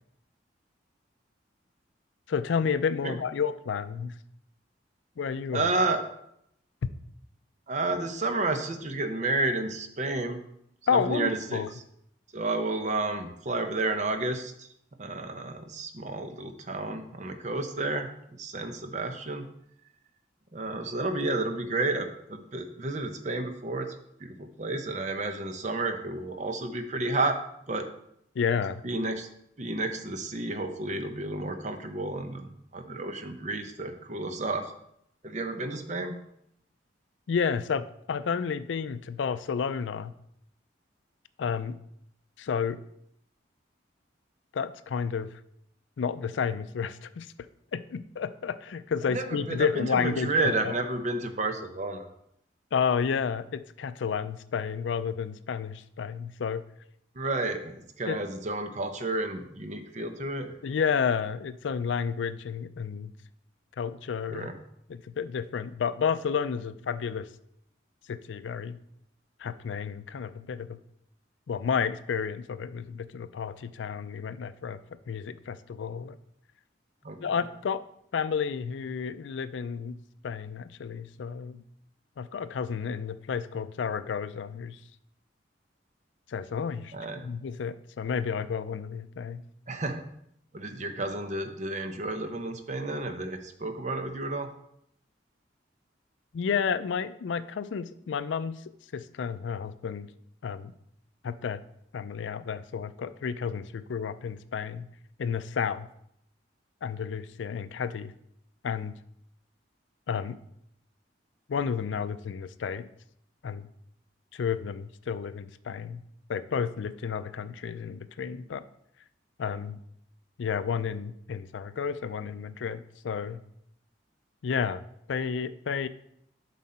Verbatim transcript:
So tell me a bit more about your plans. Where are you going? Uh, uh, this summer my sister's getting married in Spain, so I'm Oh, from the United wonderful. States. So I will um, fly over there in August. Uh, small little town on the coast there, San Sebastian. Uh, so that'll be yeah, that'll be great. I've, I've visited Spain before. It's a beautiful place, and I imagine in the summer it will also be pretty hot. But Yeah. being next being next to the sea, hopefully it'll be a little more comfortable and have the ocean breeze to cool us off. Have you ever been to Spain? Yes, I've I've only been to Barcelona, um, so that's kind of not the same as the rest of Spain because I've they never speak a been. I've been different to language Madrid. I've there. never been to Barcelona. Oh yeah, it's Catalan Spain rather than Spanish Spain. So Right. It's kind of has it's its own culture and unique feel to it. yeah, its own language and, and culture, and Sure. it's a bit different. But Barcelona's a fabulous city, very happening, kind of a bit of a, well, my experience of it was a bit of a party town. We went there for a f- music festival. Okay. I've got family who live in Spain actually, so I've got a cousin in the place called Zaragoza who's says, "Oh, you should come Uh, and visit." So maybe I will one of these days. what did your cousin did? Did they enjoy living in Spain then? Have they spoke about it with you at all? Yeah, my my cousins, my mum's sister and her husband um, had their family out there. So I've got three cousins who grew up in Spain, in the south, Andalusia, in Cadiz, and um, one of them now lives in the States, and two of them still live in Spain. They both lived in other countries in between, but um, yeah, one in in Zaragoza, one in Madrid. So yeah, they they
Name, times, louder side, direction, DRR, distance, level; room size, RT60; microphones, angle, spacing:
voice 1, 2.3-4.1 5.2-5.7 10.9-11.7 28.4-28.8 37.3-40.1 41.4-41.8 42.4-42.8 44.5-45.3 46.0-47.3 47.7-50.7 52.7-56.6 58.1-58.2 60.6-63.1 63.8-64.5 64.9-67.3 68.1-68.8 69.4-70.8 71.5-74.8 75.1-76.2 77.2-77.8 78.1-80.0 80.2-81.6 82.2-84.8 86.3-86.9 87.2-89.4 96.3-98.6 98.9-100.1 100.4-100.7 101.2-101.6 101.9-104.9 105.2-105.9 106.8-108.1 108.6-109.0 110.1-110.4 111.5-112.9 113.4-113.7 114.3-116.0 116.3-118.6 119.4-119.8 120.4-123.4 124.4-124.8 125.1-125.9, left 6 dB, 80° left, 14 dB, 0.4 m, -31 dB
voice 2, 5.5-6.0 7.7-10.4 10.9-11.7 12.3-14.7 15.0-18.1 18.4-19.5 20.5-27.3 27.7-27.9 28.8-29.3 29.6-34.7 35.2-36.2 49.1-52.1 57.2-60.5 64.3-64.6 77.0-77.2 86.9-87.2 89.7-90.0 90.5-94.5, right 2 dB, 40° right, 7 dB, 0.7 m, -31 dB
7.5 x 5.4 x 4.2 m, 0.75 s
head